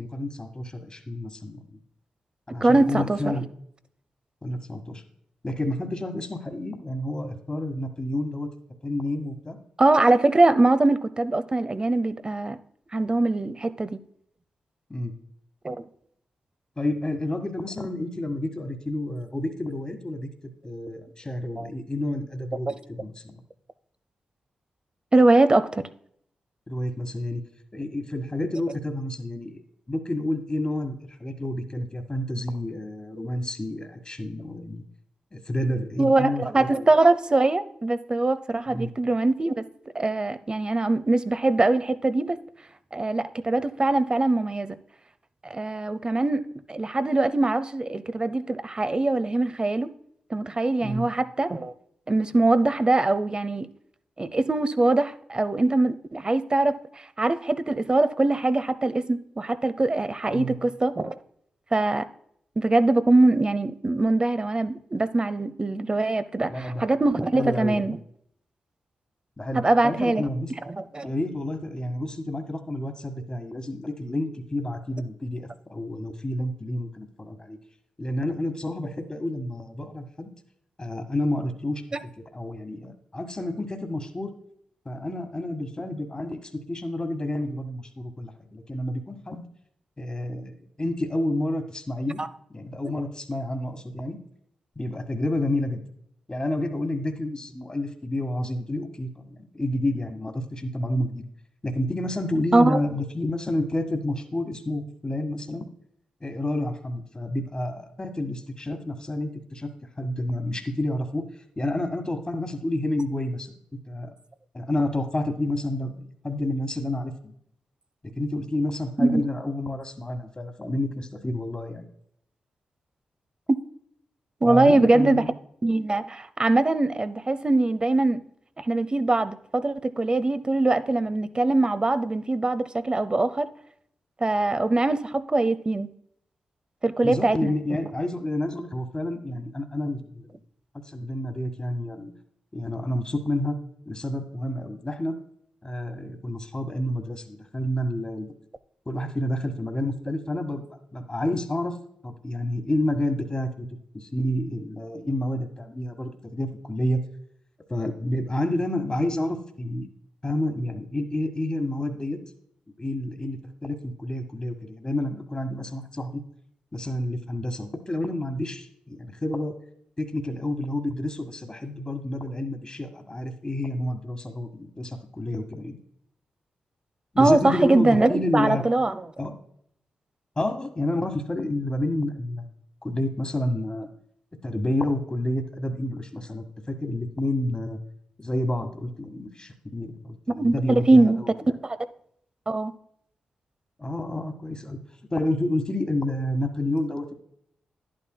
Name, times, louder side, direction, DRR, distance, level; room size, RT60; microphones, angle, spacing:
voice 1, 0.0-1.8 2.5-3.5 4.4-5.0 5.4-8.5 8.8-9.6 14.9-15.1 16.8-23.4 26.7-27.4 27.7-29.6 29.9-34.8 35.3-36.9 38.7-38.9 50.8-51.0 60.3-60.5 66.5-66.8 67.3-67.8 69.4-70.6 71.0-77.6 78.0-80.3 80.8-84.3 84.8-89.4 90.0-92.2 92.5-94.2 94.7-95.8 96.3-101.2 101.6-105.6 106.2-111.2 111.6-113.6 113.9-114.1 114.5-117.3 118.0-121.9 124.4-125.3 137.0-140.3 140.8-142.1 142.5-143.6 143.8-145.2 145.6-148.3 148.8-150.6 150.9-151.8 152.0-153.7 153.9-157.0 157.7-159.9 160.2-162.2 162.8-166.2 166.7-169.6 170.0-175.8 177.1-178.6 179.2-179.4 180.4-182.5 182.8-183.9 184.4-187.8 188.2-191.3 193.8-194.8 195.1-197.1, left 1 dB, 30° left, 5 dB, 1.6 m, -29 dB
voice 2, 2.6-3.4 9.8-12.6 12.9-14.0 15.6-15.9 21.6-21.7 22.7-22.8 25.1-25.8 36.0-39.6 39.9-42.4 42.9-44.8 45.4-46.4 46.7-49.9 50.3-51.7 52.1-53.7 54.2-61.1 61.7-62.1 62.6-68.0 69.5-70.2 70.7-71.1 81.9-82.0 92.2-92.3 102.5-102.8 119.0-119.2 124.4-125.2 125.6-128.2 128.6-133.5 134.2-135.9 136.8-137.8 177.2-179.1 190.4-191.2 191.6-191.8 192.5-192.7, right 2 dB, 30° right, 13 dB, 0.7 m, -22 dB
11.0 x 9.1 x 2.2 m, 0.69 s
supercardioid pair, 45°, 3 cm